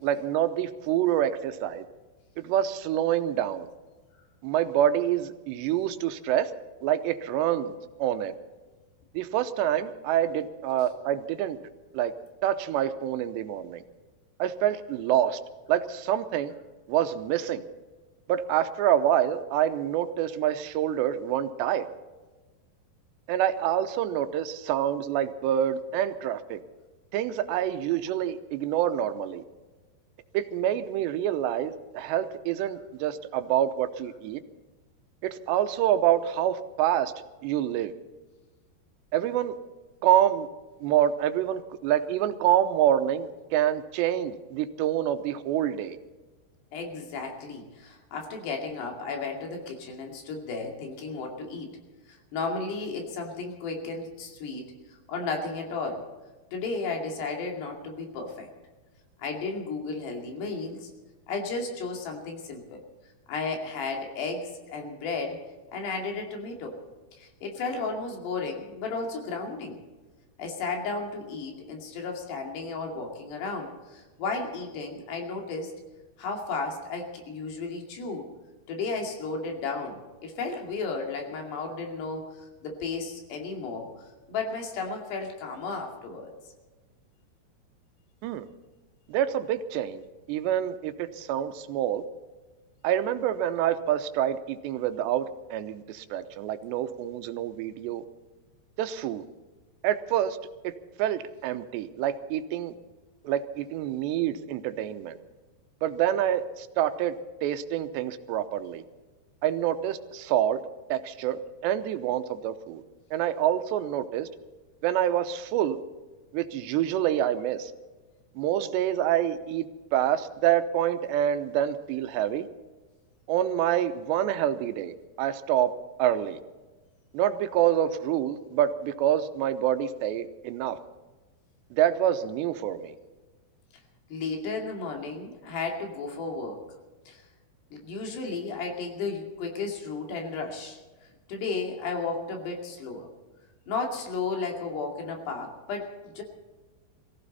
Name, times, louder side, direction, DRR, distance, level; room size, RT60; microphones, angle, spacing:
voice 1, 0.0-1.8 2.4-3.7 4.4-6.5 6.8-7.7 8.0-8.3 9.1-11.6 11.9-12.1 12.4-13.8 14.4-15.4 15.7-16.5 16.9-17.7 18.3-21.9 23.3-26.6 27.1-29.4 30.3-34.4 35.2-37.1 37.4-37.9 39.1-39.6 40.0-40.5 40.8-46.0 88.2-88.5 89.1-90.0 90.3-92.0 92.8-98.0 98.8-99.2 99.8-100.4 100.6-102.7 103.2-105.2 105.8-108.8 109.4-110.6 110.9-112.8 113.1-114.3 114.8-115.8 116.3-117.7 118.4-119.6 119.9-122.5 123.3-125.7 126.0-126.4 127.1-130.8 131.7-133.0, right 11 dB, 85° right, 10 dB, 3.0 m, -26 dB
voice 2, 46.7-51.7 52.3-54.7 55.1-56.0 56.5-58.5 59.2-60.9 61.3-62.8 63.3-65.4 65.7-66.8 67.1-69.8 70.4-75.7 76.2-78.2 78.7-86.3 134.1-136.6 137.1-137.2 137.7-140.8 141.3-143.1 143.7-146.2, left 4 dB, 75° left, 2 dB, 4.5 m, -34 dB
22.5 x 15.5 x 4.2 m, 1.2 s
omnidirectional pair, 4.9 m